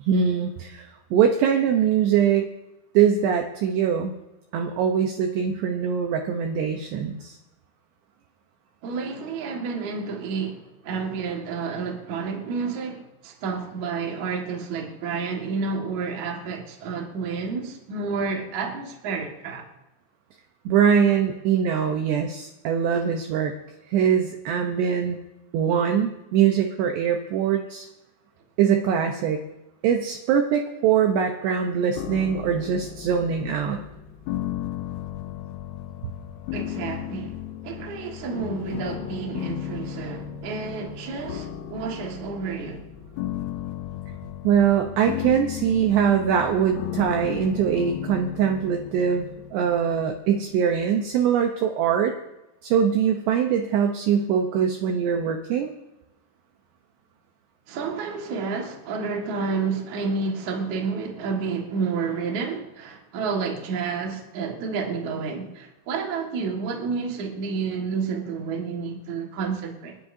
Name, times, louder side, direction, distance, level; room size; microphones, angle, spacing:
voice 1, 0.0-2.5 2.9-4.1 4.5-7.4 20.7-23.5 23.9-25.2 25.5-27.9 28.6-29.4 29.8-33.8 44.4-52.1 52.6-55.7, right 8 dB, 75° right, 2.7 m, -22 dB
voice 2, 8.8-19.7 36.5-42.8 57.7-70.0, right 5 dB, 55° right, 2.3 m, -30 dB
sound 1, 32.0-50.9, left 11 dB, 90° left, 3.4 m, -35 dB
29.5 x 10.5 x 2.7 m
omnidirectional pair, 5.7 m